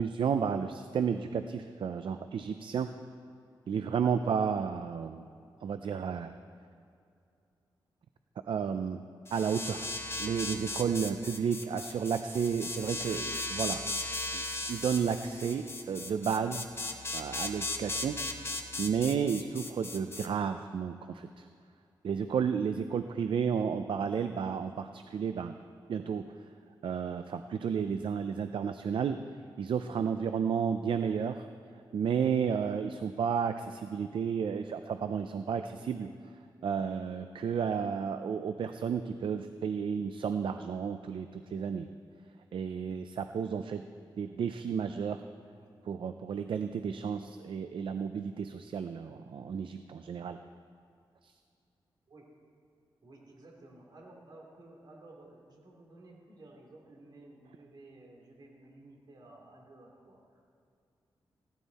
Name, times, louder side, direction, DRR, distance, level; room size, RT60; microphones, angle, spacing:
voice 1, 0.0-2.9 3.7-5.3 5.6-6.3 8.5-9.0 9.3-9.9 10.2-13.8 14.3-14.4 14.7-16.7 17.1-18.2 18.8-21.5 22.0-25.5 25.9-26.2 26.8-29.2 29.6-31.5 31.9-36.1 36.6-41.9 42.5-43.8 44.2-45.2 45.9-50.4, right 7 dB, 70° right, 9 dB, 0.5 m, -32 dB
sound 1, 9.3-20.3, left 2 dB, 30° left, 1.1 m, -37 dB
voice 2, 45.3-45.7 52.1-52.3 53.0-60.4, right 2 dB, 55° right, -1 dB, 3.1 m, -54 dB
16.5 x 12.5 x 4.2 m, 2.5 s
wide cardioid pair, 105°, 9 cm